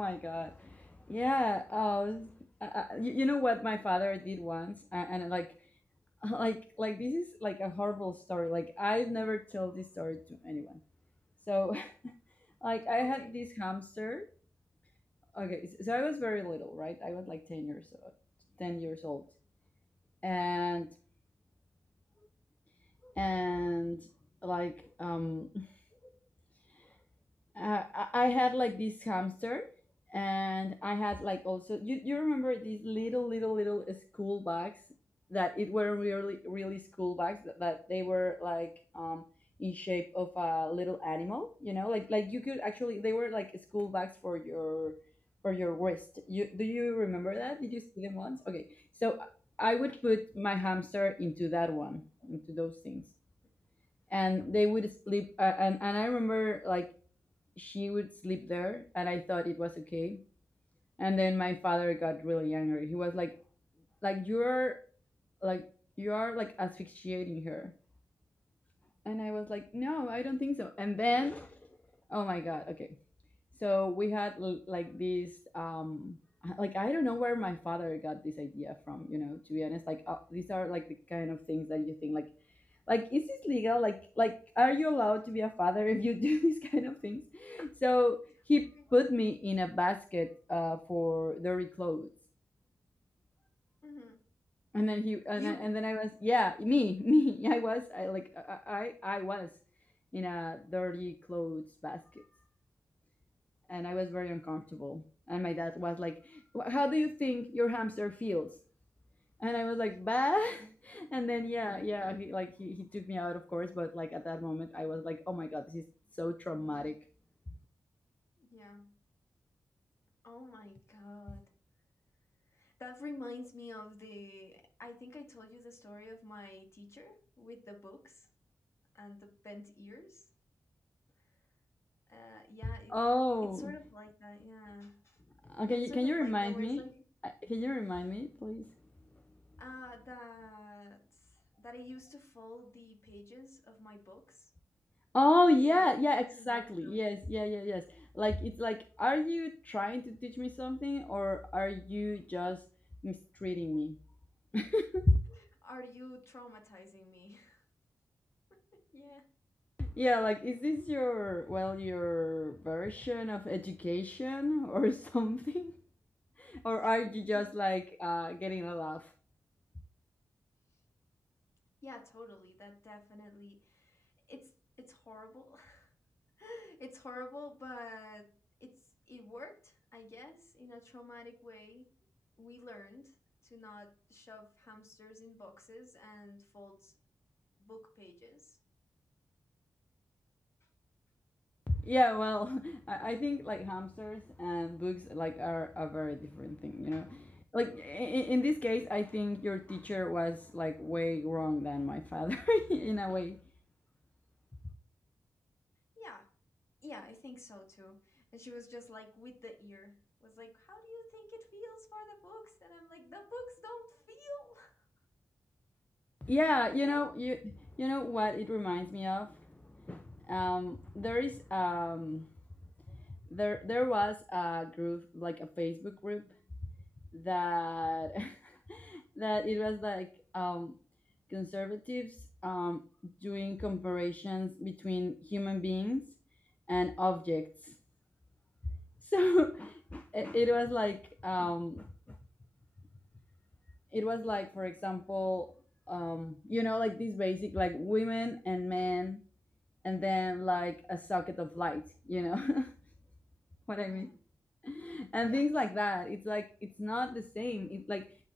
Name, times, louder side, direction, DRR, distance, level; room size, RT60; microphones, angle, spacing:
voice 1, 0.0-2.3 2.6-5.5 6.2-10.8 11.5-12.1 12.6-14.3 15.3-18.1 18.6-19.2 20.2-20.9 23.0-24.1 24.4-24.7 25.0-25.7 26.7-26.9 27.5-29.7 30.1-34.7 35.3-39.2 39.6-43.5 43.7-44.9 45.4-49.3 49.6-53.0 54.1-56.9 57.6-60.2 61.0-63.3 64.0-64.8 65.4-65.6 66.0-67.7 69.1-71.6 72.1-72.9 73.6-76.2 76.4-82.3 82.9-88.2 88.5-92.1 94.7-99.5 100.1-102.3 103.7-108.5 109.4-115.8 116.2-116.9 132.9-133.7 135.5-136.8 137.2-138.7 145.1-152.6 153.0-154.0 154.5-155.2 159.8-165.7 166.4-169.1 191.7-197.1 197.5-203.4 216.2-217.5 217.8-219.4 219.9-222.3 223.3-226.2 227.1-230.1 230.3-230.8 231.3-232.2 232.4-236.1 236.7-237.7 239.0-241.9 243.9-245.5 245.9-249.2 249.8-252.7 253.7-254.1 254.6-258.0, left 2 dB, 25° left, 7 dB, 0.7 m, -33 dB
voice 2, 13.0-13.3 47.3-47.5 52.2-52.3 54.3-54.4 88.7-88.8 93.8-94.2 95.3-95.7 111.0-111.2 118.4-119.0 120.2-121.5 122.5-128.3 128.9-130.2 132.1-133.0 133.4-135.2 135.7-137.0 137.8-138.1 139.6-144.5 145.5-146.0 146.3-147.0 154.8-154.9 155.3-157.6 158.5-159.3 166.8-166.9 167.2-167.5 171.8-175.9 176.4-178.3 178.6-178.8 179.1-181.9 182.4-183.2 183.4-186.9 187.6-188.6 196.8-197.2 206.0-206.3 206.8-214.8 216.2-216.4 216.7-217.0 219.8-220.1 253.8-254.2 255.2-255.4, left 2 dB, 45° left, 3 dB, 2.3 m, -50 dB
11.0 x 4.0 x 2.7 m, 0.41 s
cardioid pair, 50°, 6 cm